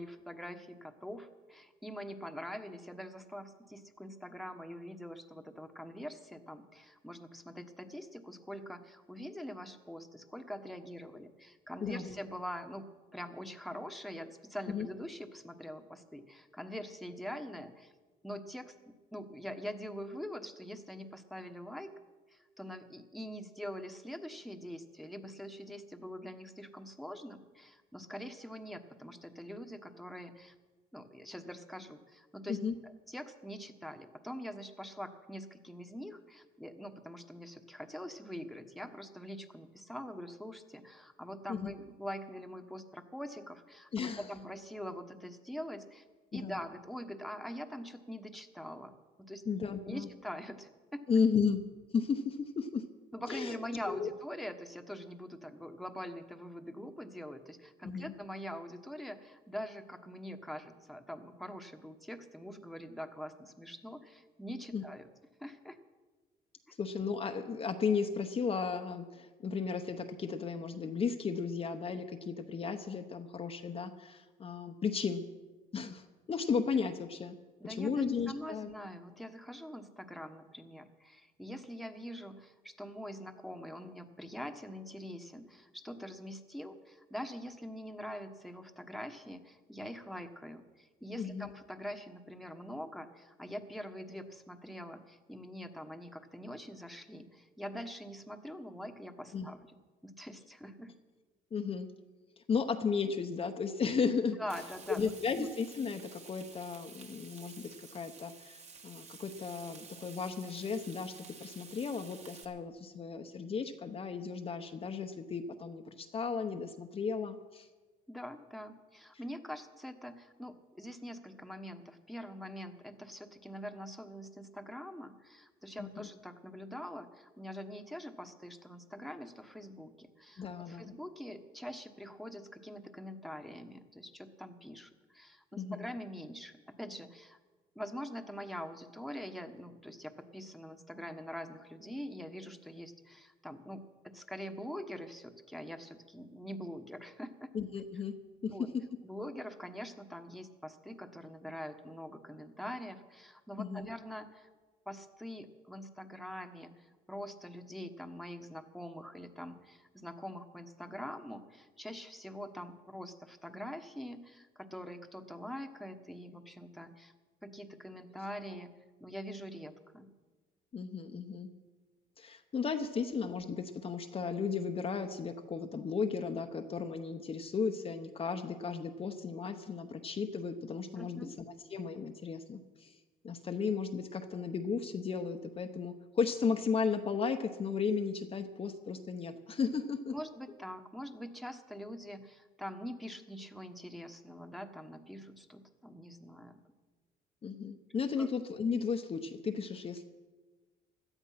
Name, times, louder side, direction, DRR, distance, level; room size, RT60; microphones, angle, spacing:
voice 1, 0.0-17.9 18.2-18.7 19.1-21.9 22.3-30.5 30.9-46.0 46.3-48.9 49.2-49.4 49.8-51.0 53.1-65.1 65.4-65.8 77.6-99.7 100.0-100.9 104.4-105.5 118.1-137.4 137.7-147.5 148.5-148.7 149.0-154.5 154.9-167.1 167.4-168.7 169.0-170.1 181.0-181.3 190.1-196.6 198.2-198.3, equal, ahead, 5 dB, 1.2 m, -44 dB
voice 2, 11.8-12.2 14.7-14.9 32.5-32.7 41.5-41.7 43.9-44.3 46.3-46.6 49.5-50.1 51.1-51.7 51.9-52.8 53.3-53.6 53.9-54.1 57.8-58.1 64.7-64.8 66.8-75.2 75.7-77.4 77.7-78.7 91.2-91.5 99.3-99.5 101.5-101.9 102.5-104.4 104.9-117.7 125.8-126.1 130.4-130.9 135.6-135.9 147.5-148.1 148.4-148.5 153.6-153.9 168.5-168.6 170.7-171.5 172.2-182.9 183.2-190.1 197.4-200.0, left 5 dB, 35° left, 5 dB, 0.9 m, -35 dB
Frying (food), 104.5-112.4, right 5 dB, 40° right, 1.9 m, -52 dB
17.0 x 12.0 x 5.8 m, 1.3 s
cardioid pair, 110°, 17 cm